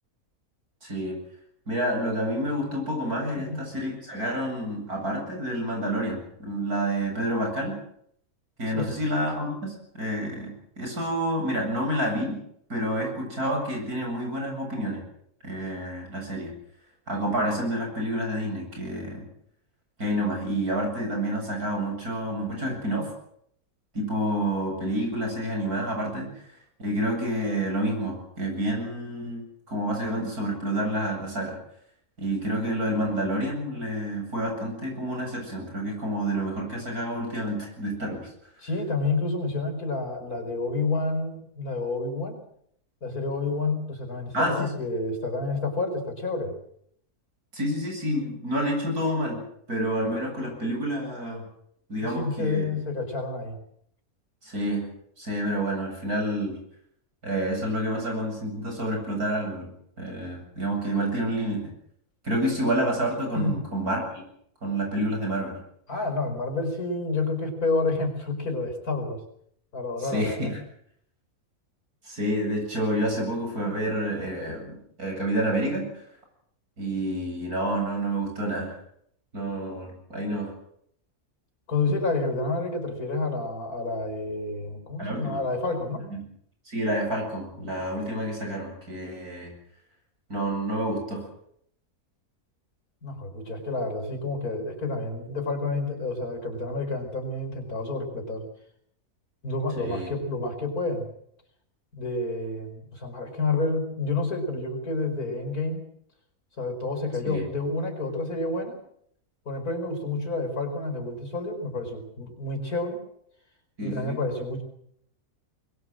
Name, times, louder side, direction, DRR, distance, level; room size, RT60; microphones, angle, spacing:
voice 1, 0.8-1.2 1.7-7.8 8.6-10.5 10.8-12.4 12.7-15.0 15.4-16.5 17.1-19.3 20.0-23.1 23.9-26.3 26.8-31.6 32.2-38.3 44.3-44.7 47.5-49.4 49.7-51.4 51.9-52.8 54.4-54.9 55.2-56.6 57.2-59.7 60.0-61.7 62.2-64.2 64.6-65.6 70.0-70.6 72.0-76.0 76.8-78.8 79.3-80.5 85.0-85.4 86.1-86.2 86.7-89.5 90.3-91.2 99.8-100.1 107.3-107.4 113.8-114.2, right 1 dB, 85° right, 1 dB, 8.8 m, -29 dB
voice 2, 38.6-42.4 43.0-46.5 52.0-53.6 63.3-63.6 65.9-69.2 69.7-70.5 81.7-86.1 93.0-98.5 99.4-101.0 101.9-105.8 106.6-108.8 109.5-113.0 113.8-114.6, left 3 dB, 75° left, 6 dB, 5.4 m, -29 dB
23.5 x 21.0 x 7.8 m, 0.70 s
omnidirectional pair, 1.6 m